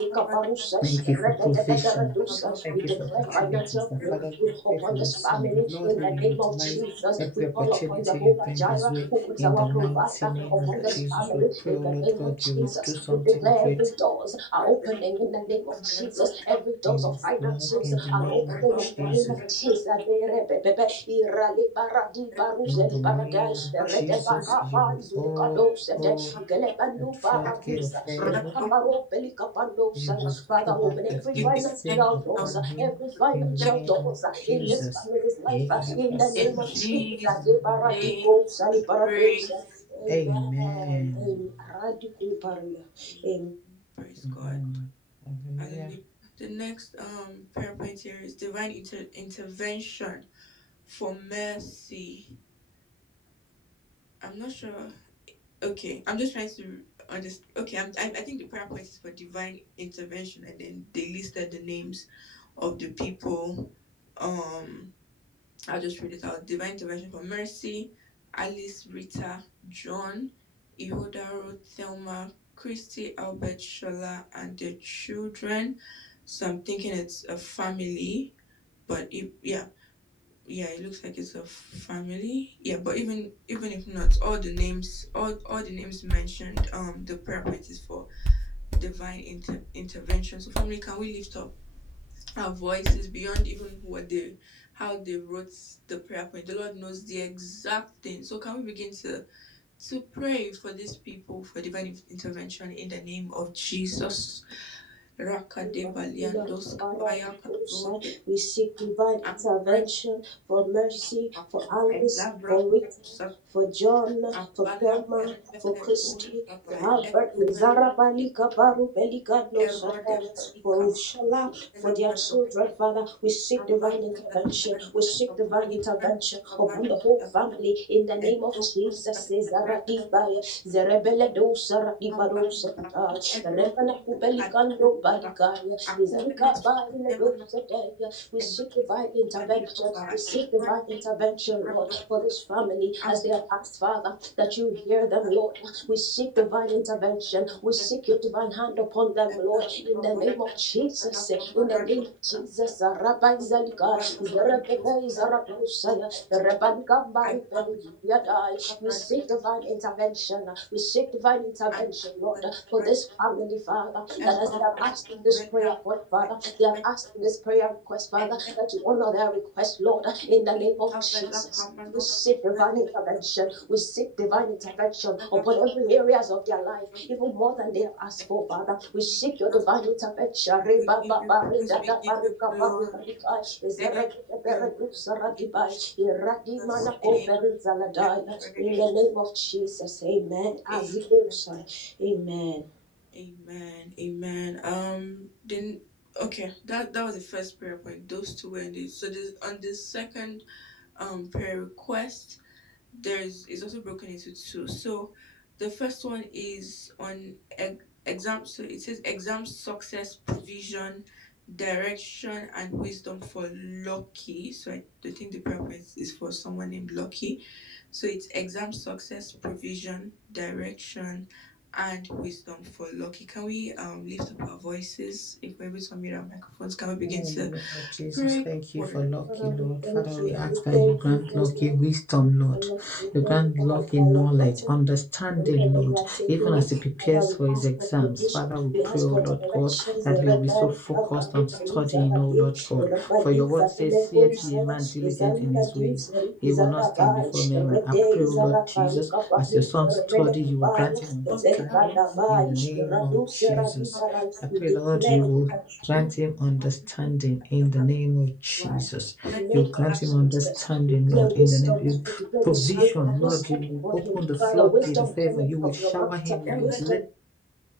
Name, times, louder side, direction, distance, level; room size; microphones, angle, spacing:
voice 1, 0.0-2.8 3.1-4.1 4.4-7.2 7.5-8.9 9.3-12.9 13.2-27.8 28.1-28.2 28.7-32.4 32.8-34.8 35.0-39.6 39.9-43.5 106.2-106.5 106.8-107.1 107.5-111.3 111.5-112.2 112.5-112.8 113.5-115.3 115.6-116.4 116.7-157.8 158.0-171.6 171.9-182.8 183.2-192.6 229.3-231.7 232.5-233.4 234.0-234.2 234.6-234.7 235.6-236.6 237.1-237.6 238.0-238.4 238.7-250.3 250.6-251.0 251.4-254.6 254.9-255.2 259.4-259.6 260.2-260.3 260.5-260.6 261.1-261.8 262.3-262.9 263.2-263.4 263.8-264.1 264.4-265.4 265.8-266.3 266.6-267.0, right 2 dB, 90° right, 0.9 m, -25 dB
voice 2, 0.8-2.1 2.6-3.1 3.4-4.4 4.9-6.8 7.2-9.0 9.4-13.7 16.9-18.5 18.8-19.2 22.6-25.6 26.0-26.3 27.0-27.1 27.3-28.7 29.9-30.3 30.7-31.6 31.8-32.1 32.4-32.9 33.3-34.1 34.5-34.9 35.5-36.2 37.3-37.8 40.1-41.4 44.2-44.9 45.3-45.9 227.1-228.2 228.5-240.7 241.1-249.1 249.4-251.3 251.6-252.0 252.3-254.0 254.6-255.5 255.8-262.2 262.4-267.0, left 1 dB, 15° left, 0.5 m, -27 dB
voice 3, 2.3-2.8 3.1-3.4 4.0-4.2 4.8-4.9 6.6-6.8 7.1-7.2 9.0-9.1 10.4-11.0 11.4-11.5 12.6-12.7 14.6-14.7 15.7-16.3 18.2-19.5 24.5-24.6 27.4-27.5 28.2-28.7 31.1-31.4 31.9-32.0 32.4-32.5 33.6-33.7 34.6-34.7 36.3-37.4 37.8-38.3 38.7-39.5 43.0-43.3 43.6-44.6 45.6-46.0 46.4-50.6 50.9-52.3 54.2-55.0 55.6-56.8 57.1-63.7 64.2-64.9 65.7-67.9 68.3-70.3 70.8-72.3 72.6-78.3 78.9-79.7 80.4-91.5 92.4-106.8 107.0-107.3 107.7-108.1 109.2-109.3 109.7-109.8 111.9-112.6 113.0-113.3 114.3-115.3 115.7-116.2 116.7-117.7 119.6-120.2 120.7-120.9 121.7-122.0 123.6-123.9 124.7-124.9 126.7-126.8 128.2-128.9 129.6-129.8 132.1-132.2 133.3-133.7 134.1-134.5 135.9-136.4 137.1-137.4 138.4-138.6 139.3-139.4 139.9-140.7 141.6-141.7 143.0-143.3 144.4-144.6 145.2-145.3 147.5-147.6 149.5-149.6 149.9-150.2 151.0-151.9 152.3-152.4 153.8-154.8 155.1-155.3 155.9-156.0 157.2-157.7 158.9-159.0 161.7-161.8 162.3-162.4 162.8-162.9 164.2-164.8 165.3-165.7 166.7-166.8 168.2-168.3 170.9-172.2 172.5-172.7 174.3-174.4 175.2-175.7 179.5-179.6 180.8-181.7 182.5-183.0 183.8-184.0 184.5-184.7 185.7-185.8 186.6-187.3 188.4-188.8 190.7-191.1 193.1-195.8 196.1-207.8 208.1-228.4 228.8-229.0 235.4-235.6 251.3-251.8 255.9-256.1 257.0-257.1 257.6-257.8 258.6-258.8 259.2-259.4 259.9-260.0 262.7-263.4 266.5-266.8, left 2 dB, 75° left, 1.0 m, -35 dB
Hands, 83.8-94.0, equal, 40° right, 0.4 m, -29 dB
2.6 x 2.0 x 2.4 m
head